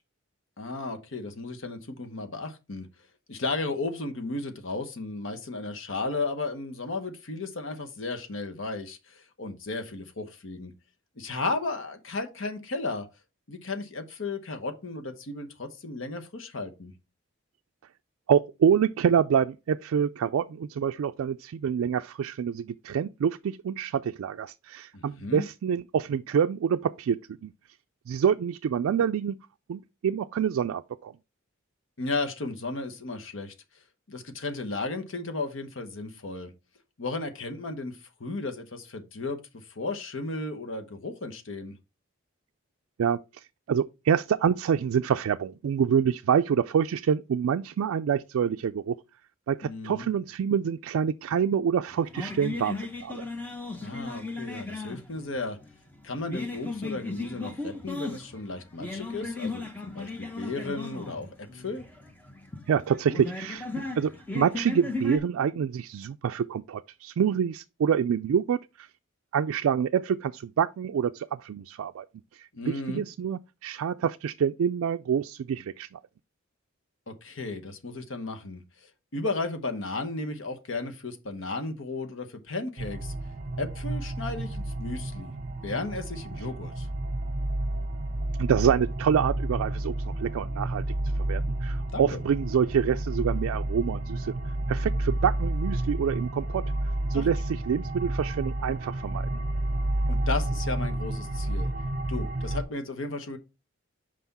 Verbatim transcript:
Ah, okay, das muss ich dann in Zukunft mal beachten. Ich lagere Obst und Gemüse draußen, meist in einer Schale, aber im Sommer wird vieles dann einfach sehr schnell weich und sehr viele Fruchtfliegen. Ich habe halt keinen Keller. Wie kann ich Äpfel, Karotten oder Zwiebeln trotzdem länger frisch halten? Auch ohne Keller bleiben Äpfel, Karotten und zum Beispiel auch deine Zwiebeln länger frisch, wenn du sie getrennt, luftig und schattig lagerst. Am Mhm. besten in offenen Körben oder Papiertüten. Sie sollten nicht übereinander liegen und eben auch keine Sonne abbekommen. Ja, stimmt, Sonne ist immer schlecht. Das getrennte Lagern klingt aber auf jeden Fall sinnvoll. Woran erkennt man denn früh, dass etwas verdirbt, bevor Schimmel oder Geruch entstehen? Ja, also erste Anzeichen sind Verfärbung, ungewöhnlich weiche oder feuchte Stellen und manchmal ein leicht säuerlicher Geruch. Bei Kartoffeln Mhm. und Zwiebeln sind kleine Keime oder feuchte और Stellen viene, hai visto Warnsignale. Granados, Ah, Águila okay, ja, das Negra. hilft mir sehr. Kann man denn Viene con Obst oder Gemüse veinticinco noch retten, wenn es puntos. schon leicht Y el matschig hombre ist? dijo, Also la zum Beispiel campanilla no la Beeren oder perdono. auch Äpfel? Ja, Vamos a tatsächlich. ver qué pasa. Also Y el matschige primer decimal. Beeren eignen sich super für Kompott, Smoothies oder eben im Joghurt. Angeschlagene Äpfel kannst du backen oder zu Apfelmus verarbeiten. Wichtig Mhm. ist nur, schadhafte Stellen immer großzügig wegschneiden. Okay, das muss ich dann machen. Überreife Bananen nehme ich auch gerne fürs Bananenbrot oder für Pancakes. Äpfel schneide ich ins Müsli. Beeren esse ich im Joghurt. Und das ist eine tolle Art, überreifes Obst noch lecker und nachhaltig zu verwerten. Oft Danke. bringen solche Reste sogar mehr Aroma und Süße. Perfekt für Backen, Müsli oder eben Kompott. So Ach, lässt sich Lebensmittelverschwendung einfach vermeiden. und das ist ja mein großes Ziel. Du, das hat mir jetzt auf jeden Fall schon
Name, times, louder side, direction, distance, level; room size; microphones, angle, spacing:
voice 1, 0.6-2.9 3.3-10.7 11.2-13.1 13.5-16.9 24.9-25.5 32.0-33.5 34.1-36.5 37.0-39.4 39.7-41.8 49.6-50.1 53.8-55.6 56.0-61.8 72.5-73.0 77.1-83.1 83.6-85.3 85.6-86.9 91.9-92.2 97.1-97.3 100.1-101.7 102.1-103.4, left 3 dB, 65° left, 1.0 m, -34 dB
voice 2, 18.3-27.5 28.1-29.4 29.7-31.1 43.0-43.2 43.7-49.0 49.5-53.2 62.7-68.9 69.3-72.1 72.4-76.0 88.4-90.8 91.1-94.3 94.7-96.6 97.1-99.3, right 7 dB, 80° right, 0.3 m, -26 dB
sound 1, 51.9-65.2, left 3 dB, 10° left, 0.8 m, -36 dB
sound 2, 82.8-102.6, right 1 dB, 40° right, 0.8 m, -30 dB
5.8 x 5.0 x 4.0 m
head